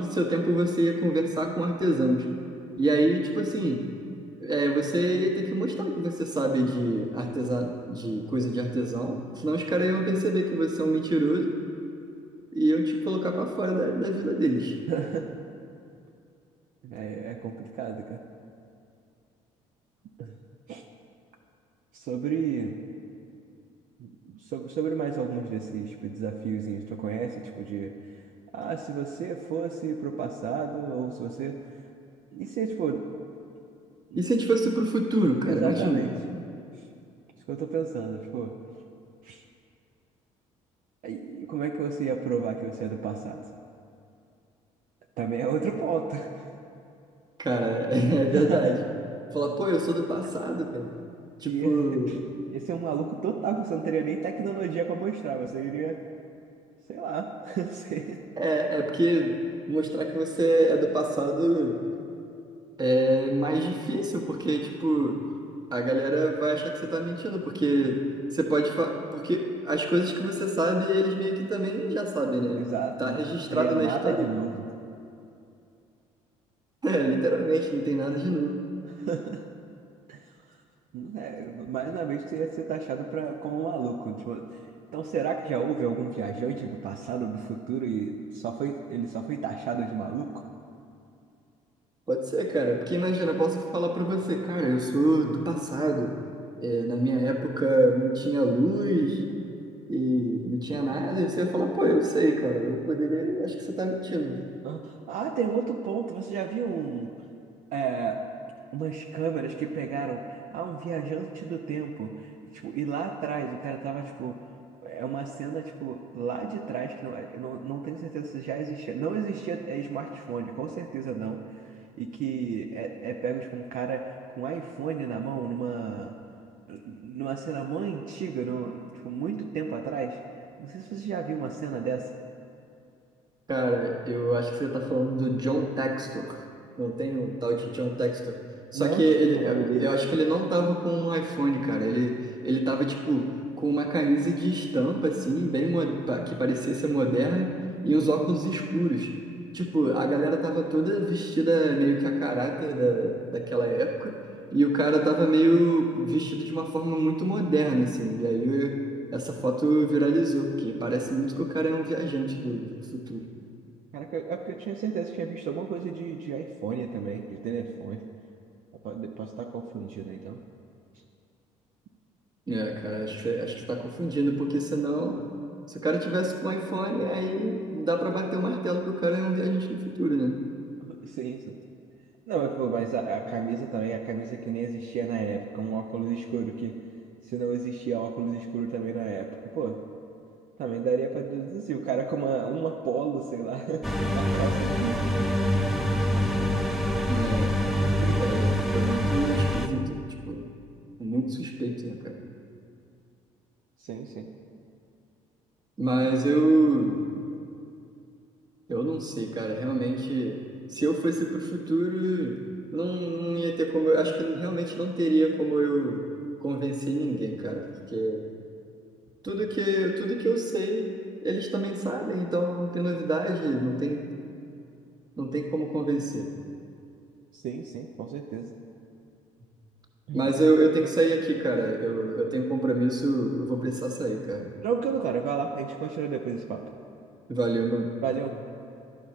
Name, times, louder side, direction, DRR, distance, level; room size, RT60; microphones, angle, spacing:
voice 1, 0.0-2.3 2.8-3.8 4.4-11.6 12.5-14.7 34.2-36.0 47.4-48.8 49.3-50.9 51.4-52.3 58.4-59.4 59.7-61.8 62.8-65.2 65.7-68.0 68.3-72.7 73.0-74.3 76.8-78.6 92.1-96.2 96.6-99.2 99.9-104.4 133.5-136.4 136.8-138.4 138.7-143.3 143.6-149.1 149.5-154.1 154.5-158.8 159.1-163.3 172.5-175.3 175.7-180.4 197.1-197.5 198.2-200.0 200.2-200.5 201.0-202.2 205.8-207.1 208.7-210.4 210.7-212.4 212.7-216.0 216.4-218.2 219.2-220.9 221.2-224.1 225.2-226.3 230.1-234.5 237.3-237.9, right 1 dB, 25° right, 2 dB, 1.1 m, -26 dB
voice 2, 14.9-15.3 16.8-18.2 20.2-20.3 20.7-20.8 21.9-22.7 24.0-27.9 28.5-31.6 32.3-33.0 34.1-34.3 35.5-36.1 37.5-38.5 39.2-39.4 41.0-43.4 45.2-46.4 48.3-48.7 51.4-52.2 52.5-56.0 56.9-58.2 72.7-73.2 73.5-74.5 79.0-79.4 80.1-80.3 80.9-84.6 84.9-90.4 104.6-107.1 107.7-108.2 108.7-114.3 114.8-126.1 126.7-130.2 130.6-132.1 138.7-139.9 163.9-168.0 168.8-170.4 172.5-172.6 180.8-181.6 182.3-186.8 187.2-189.8 190.6-195.2 195.8-195.9 197.8-198.2 203.8-204.3 227.3-228.5 230.1-230.3 234.6-236.6 238.0-238.4, right 6 dB, 55° right, 3 dB, 0.5 m, -31 dB
sound 1, 193.8-199.7, equal, ahead, 0.6 m, -25 dB
11.0 x 4.9 x 4.2 m, 2.5 s
hypercardioid pair, 55°, 16 cm